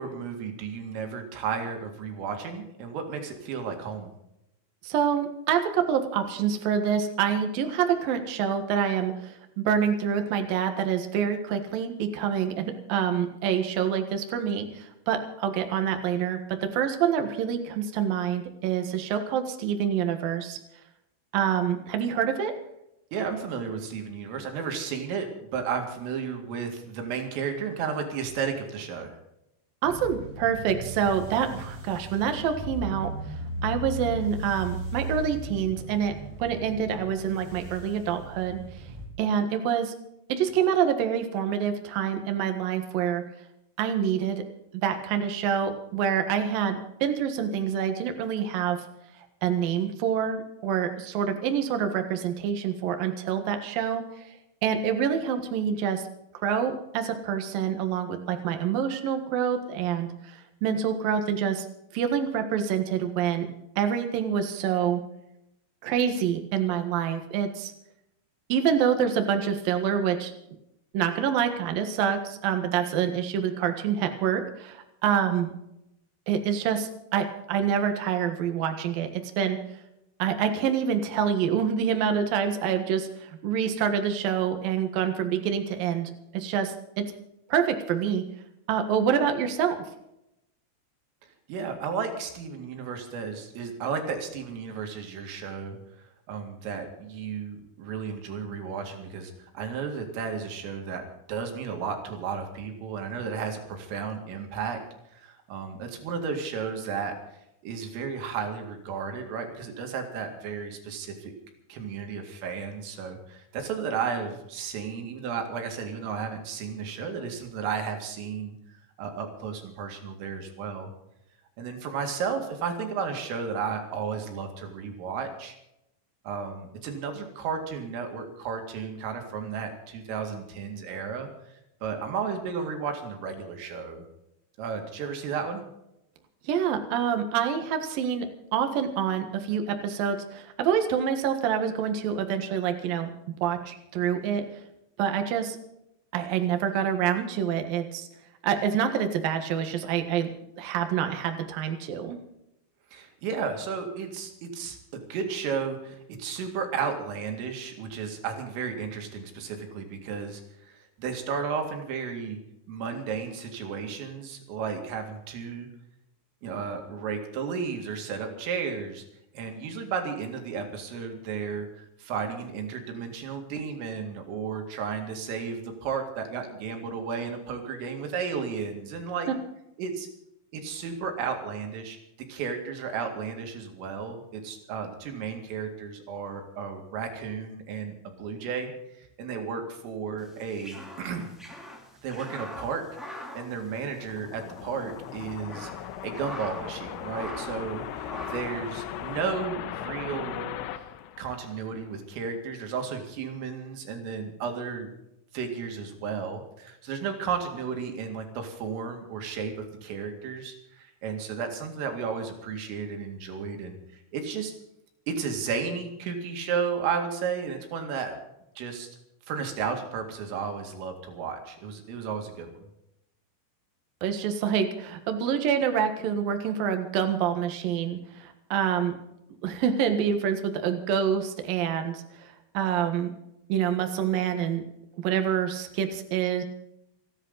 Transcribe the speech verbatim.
What movie do you never tire of rewatching, and what makes it feel like home? So, I have a couple of options for this. I do have a current show that I am burning through with my dad that is very quickly becoming an, um, a show like this for me, but I'll get on that later. But the first one that really comes to mind is a show called Steven Universe. Um, have you heard of it? Yeah, I'm familiar with Steven Universe. I've never seen it, but I'm familiar with the main character and kind of like the aesthetic of the show. Awesome, perfect. So that, gosh, when that show came out, I was in um, my early teens, and it when it ended, I was in like my early adulthood, and it was it just came out at a very formative time in my life where I needed that kind of show where I had been through some things that I didn't really have a name for or sort of any sort of representation for until that show. And it really helped me just grow as a person along with like my emotional growth and mental growth and just feeling represented when everything was so crazy in my life. It's even though there's a bunch of filler, which not gonna lie, kind of sucks, um, but that's an issue with Cartoon Network. Um, it, it's just I I never tire of rewatching it. It's been I, I can't even tell you the amount of times I've just restarted the show and gone from beginning to end. It's just it's perfect for me. Uh, well, what about yourself? Yeah, I like Steven Universe. That is, is I like that Steven Universe is your show um, that you really enjoy rewatching because I know that that is a show that does mean a lot to a lot of people, and I know that it has a profound impact. Um, it's one of those shows that is very highly regarded, right? Because it does have that very specific community of fans. So that's something that I have seen, even though, I, like I said, even though I haven't seen the show, that is something that I have seen uh, up close and personal there as well. And then for myself, if I think about a show that I always love to rewatch, um, it's another Cartoon Network cartoon, kind of from that twenty tens era. But I'm always big on rewatching the regular show. Uh, did you ever see that one? Yeah, um, I have seen off and on a few episodes. I've always told myself that I was going to eventually, like, you know, watch through it, but I just, I, I never got around to it. It's, uh, it's not that it's a bad show. It's just I, I have not had the time to. Yeah, so it's it's a good show. It's super outlandish, which is I think very interesting specifically because they start off in very mundane situations, like having to you know, uh, rake the leaves or set up chairs. And usually by the end of the episode, they're fighting an interdimensional demon or trying to save the park that got gambled away in a poker game with aliens. And like it's it's super outlandish. The characters are outlandish as well. It's uh, the two main characters are a raccoon and a blue jay, and they work for a they work in a park, and their manager at the park is a gumball machine, right? So there's no real continuity with characters. There's also humans and then other figures as well. So there's no continuity in like the form or shape of the characters. And so that's something that we always appreciated and enjoyed. And it's just it's a zany, kooky show, I would say, and it's one that just for nostalgia purposes I always loved to watch. It was it was always a good one. It's just like a blue jay and a raccoon working for a gumball machine, um, and being friends with a ghost and, um, you know, Muscle Man and whatever Skips is.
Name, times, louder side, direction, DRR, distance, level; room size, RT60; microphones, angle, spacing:
voice 1, 0.0-4.1 23.1-29.2 91.5-95.8 96.3-104.8 105.1-107.2 107.6-111.3 111.7-118.6 119.0-120.9 121.6-125.6 126.2-131.3 131.8-134.0 134.6-135.6 152.9-162.4 162.7-165.7 166.4-169.0 169.3-179.3 179.8-180.1 180.5-182.0 182.3-191.3 192.0-200.5 201.2-204.9 205.3-214.5 215.1-218.2 218.6-218.9 219.3-222.5, right 6 dB, 85° right, 4 dB, 4.9 m, -33 dB
voice 2, 4.8-20.6 21.3-22.5 29.8-33.1 33.6-38.6 39.2-39.9 40.3-43.2 43.8-44.4 44.7-48.8 49.4-54.3 54.6-56.1 56.3-61.7 61.9-63.5 63.8-65.0 65.8-67.7 68.5-70.3 70.9-75.5 76.3-79.6 80.2-87.1 87.5-88.2 88.7-89.8 136.4-143.1 143.4-144.4 145.0-145.6 146.1-148.1 148.4-150.3 150.6-152.2 224.0-229.0 229.4-233.1 233.5-234.6 235.0-236.4, right 8 dB, 60° right, 6 dB, 2.6 m, -27 dB
sound 1, 29.8-39.1, right 1 dB, 30° right, 3.2 m, -37 dB
sound 2, 190.3-194.3 194.6-194.7 195.2-196.8 197.1-197.7 198.0-198.7, equal, ahead, 0.6 m, -42 dB
sound 3, 193.6-201.9, left 10 dB, 85° left, 3.5 m, -38 dB
28.5 x 10.5 x 4.0 m, 0.83 s
omnidirectional pair, 5.7 m